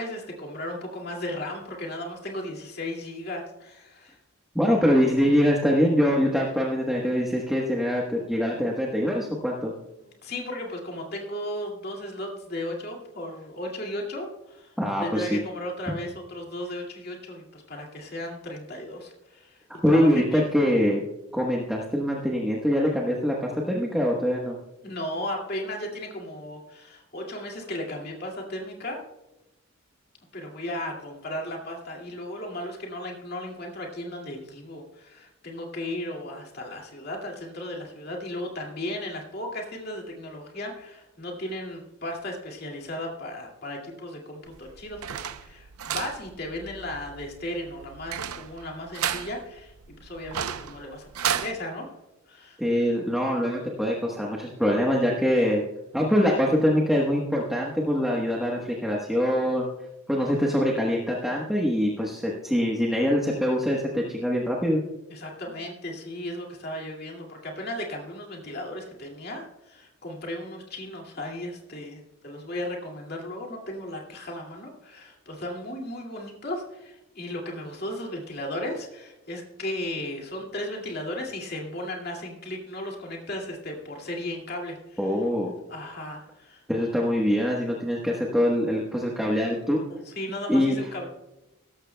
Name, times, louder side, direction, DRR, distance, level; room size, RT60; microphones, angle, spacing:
voice 1, 0.0-4.2 10.0-20.4 24.8-29.0 30.3-51.9 52.3-52.6 65.1-85.2 85.7-86.6 89.9-91.1, left 1 dB, 45° left, 0 dB, 2.3 m, -35 dB
voice 2, 4.5-9.7 14.8-15.4 19.8-21.0 21.3-24.6 52.6-55.6 55.9-59.7 60.1-64.8 85.0-85.5 86.7-89.8 90.5-90.8, equal, ahead, -3 dB, 1.1 m, -24 dB
door wood int old squeaky handle turn metal creak various, 44.5-51.5, right 8 dB, 85° right, 0.7 m, -34 dB
17.0 x 14.0 x 2.2 m, 0.97 s
head